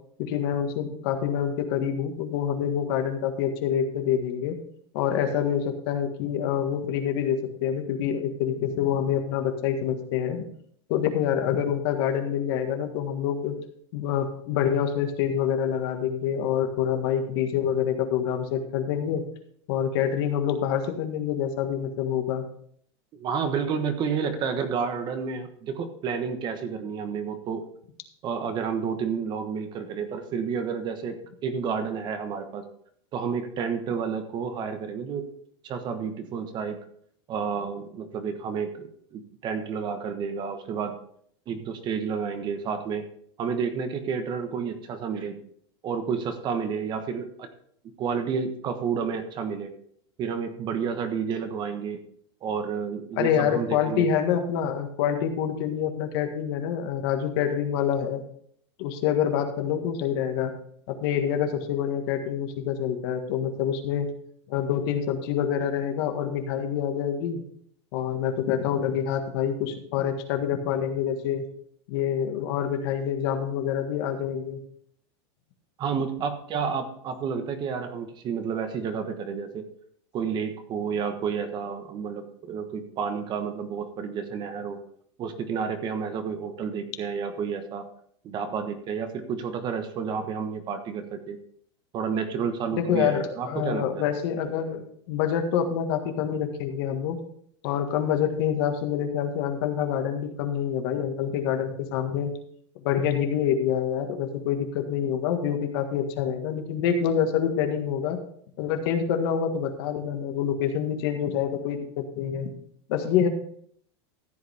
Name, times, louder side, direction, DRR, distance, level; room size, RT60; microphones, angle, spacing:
voice 1, 0.2-4.5 4.9-10.5 10.9-13.6 13.9-19.2 19.7-22.4 53.2-58.2 58.8-60.5 60.9-64.1 64.5-67.4 67.9-71.4 71.9-74.6 92.7-97.2 97.6-102.3 102.7-108.2 108.6-112.5 112.9-113.3, left 8 dB, 60° left, 6 dB, 1.7 m, -26 dB
voice 2, 23.1-27.7 28.2-32.6 33.1-35.3 35.6-36.8 37.3-40.9 41.5-43.0 43.4-45.4 45.8-47.5 48.0-49.7 50.2-52.0 52.4-54.1 75.8-79.7 80.1-84.8 85.2-87.9 88.2-91.4 91.9-94.0, right 6 dB, 30° right, 8 dB, 1.2 m, -30 dB
14.0 x 8.1 x 3.5 m, 0.63 s
supercardioid pair, 150°, 15 cm